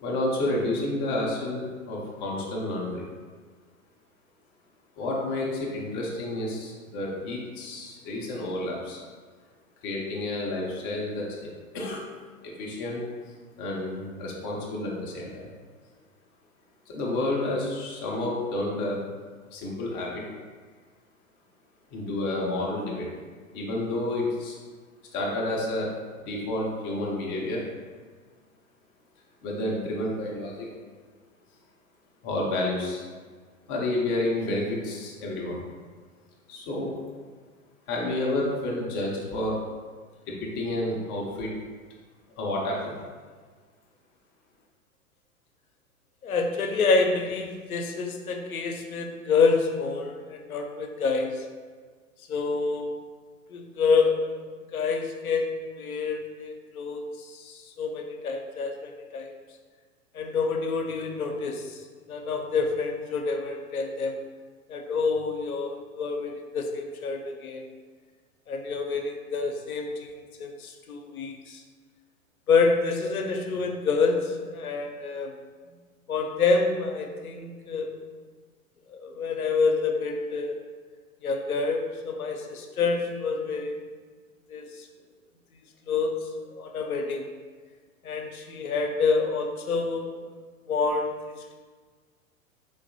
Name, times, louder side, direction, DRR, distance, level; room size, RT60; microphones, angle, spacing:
voice 1, 0.0-3.1 5.0-9.0 9.8-12.1 12.4-15.5 16.9-19.0 19.5-20.2 21.9-23.1 23.5-24.6 25.1-27.6 29.4-30.7 32.2-33.0 33.7-35.6 36.5-36.9 37.9-39.6 40.3-41.5 42.3-42.9, left 1 dB, 20° left, -3 dB, 0.3 m, -30 dB
voice 2, 46.2-51.4 52.3-52.9 53.5-54.1 54.7-59.3 60.1-61.8 62.1-64.2 64.7-67.7 68.5-70.1 70.4-71.6 72.5-75.4 76.1-77.9 78.9-80.6 81.2-83.9 84.5-84.7 85.9-86.1 86.6-87.3 88.0-90.1 90.7-91.1, left 4 dB, 80° left, 3 dB, 0.6 m, -27 dB
3.7 x 2.6 x 2.6 m, 1.5 s
figure-of-eight pair, 100°, 42 cm